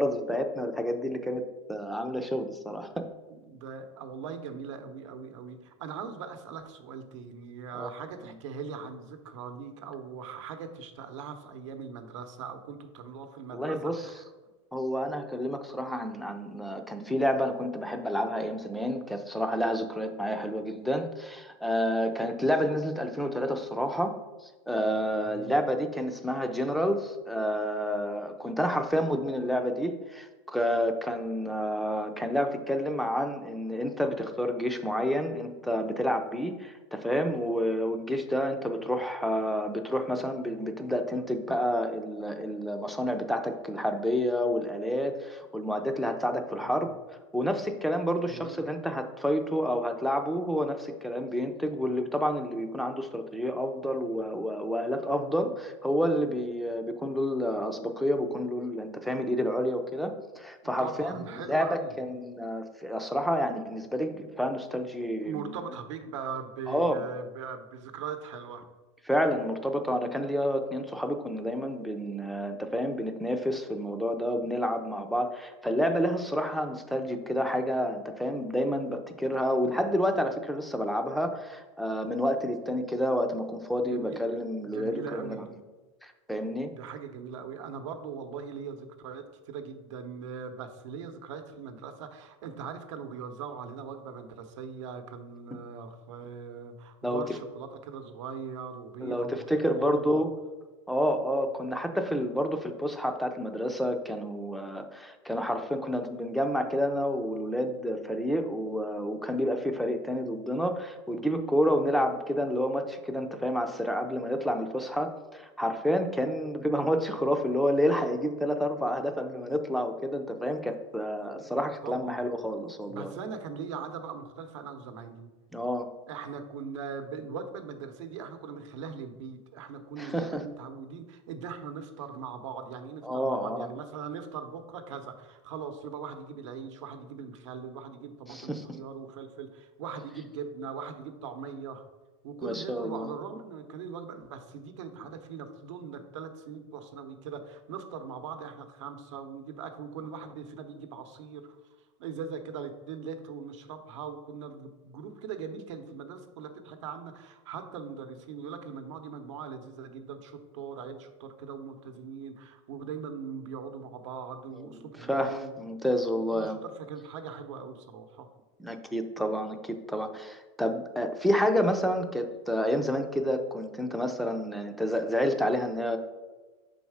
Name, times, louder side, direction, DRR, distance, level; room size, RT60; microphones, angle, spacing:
voice 1, 0.0-1.4 1.7-3.1 7.7-7.9 13.5-14.0 14.7-24.2 24.7-46.9 47.3-65.6 66.7-67.1 69.1-85.5 86.0-86.7 97.0-97.2 99.0-100.3 100.9-123.1 125.5-125.9 130.0-130.4 133.0-133.6 138.3-138.6 142.4-143.1 165.0-166.6 168.6-176.0, equal, ahead, 6 dB, 0.4 m, -29 dB
voice 2, 3.3-14.3 25.3-25.6 46.6-46.9 48.3-48.6 60.8-61.9 65.2-68.6 83.8-84.2 84.7-85.5 86.7-100.2 121.3-121.5 121.8-122.2 122.9-125.3 126.1-141.8 142.2-151.6 152.0-165.5 166.1-168.3, right 6 dB, 75° right, 7 dB, 0.8 m, -40 dB
5.5 x 4.1 x 4.7 m, 1.2 s
supercardioid pair, 145°, 16 cm